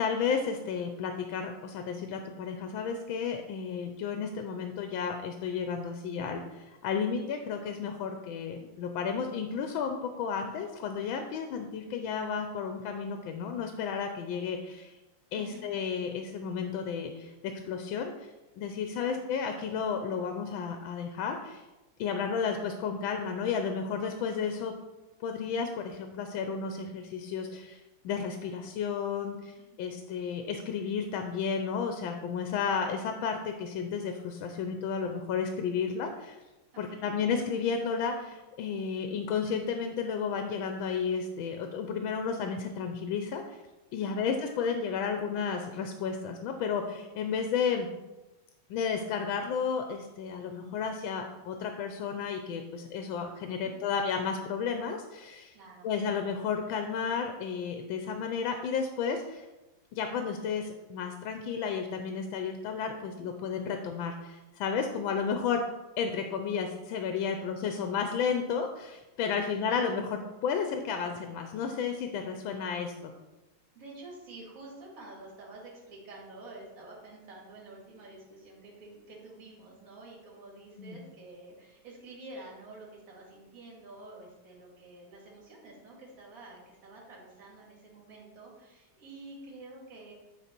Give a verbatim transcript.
Tal vez, este, platicar, o sea, decirle a tu pareja: "¿Sabes qué? Eh, yo en este momento ya estoy llegando así al al límite, creo que es mejor que lo paremos", incluso un poco antes, cuando ya empieces a sentir que ya vas por un camino que no, no esperar a que llegue ese ese momento de de explosión, decir: "¿Sabes qué? Aquí lo lo vamos a a dejar", y hablarlo después con calma, ¿no? Y a lo mejor después de eso podrías, por ejemplo, hacer unos ejercicios de respiración, este, escribir también, ¿no? O sea, como esa esa parte que sientes de frustración y todo, a lo mejor escribirla, porque también escribiéndola, eh, inconscientemente luego van llegando ahí, este, o primero uno también se tranquiliza y a veces pueden llegar algunas respuestas, ¿no? Pero en vez de de descargarlo, este, a lo mejor hacia otra persona y que, pues, eso genere todavía más problemas, pues, a lo mejor calmar, eh, de esa manera y después, ya cuando estés más tranquila y él también esté abierto a hablar, pues, lo pueden retomar, ¿sabes? Como a lo mejor, entre comillas, se vería el proceso más lento, pero al final a lo mejor puede ser que avancen más. No sé si te resuena esto. De hecho, sí, justo cuando lo estabas explicando, estaba pensando en la última discusión que que que tuvimos, ¿no? Y como dices, Mm, que escribiera, ¿no? Lo que estaba sintiendo, este, lo que las emociones, ¿no? Que estaba que estaba atravesando en ese momento. Y creo que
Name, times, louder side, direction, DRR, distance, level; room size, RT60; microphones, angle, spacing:
voice 1, 0.0-14.9 15.3-21.6 22.0-24.7 25.2-36.4 36.8-43.6 43.9-47.9 48.7-55.5 55.8-59.5 59.9-65.6 66.0-73.1 80.8-81.0, left 6 dB, 85° left, 5 dB, 1.4 m, -32 dB
voice 2, 15.3-15.7 19.0-19.3 29.6-29.9 36.7-37.1 44.0-44.3 53.6-54.0 55.5-55.9 65.1-65.4 67.3-67.5 69.3-69.6 70.0-70.1 73.7-90.1, right 2 dB, 45° right, -4 dB, 2.3 m, -49 dB
9.0 x 4.0 x 4.4 m, 1.1 s
omnidirectional pair, 2.1 m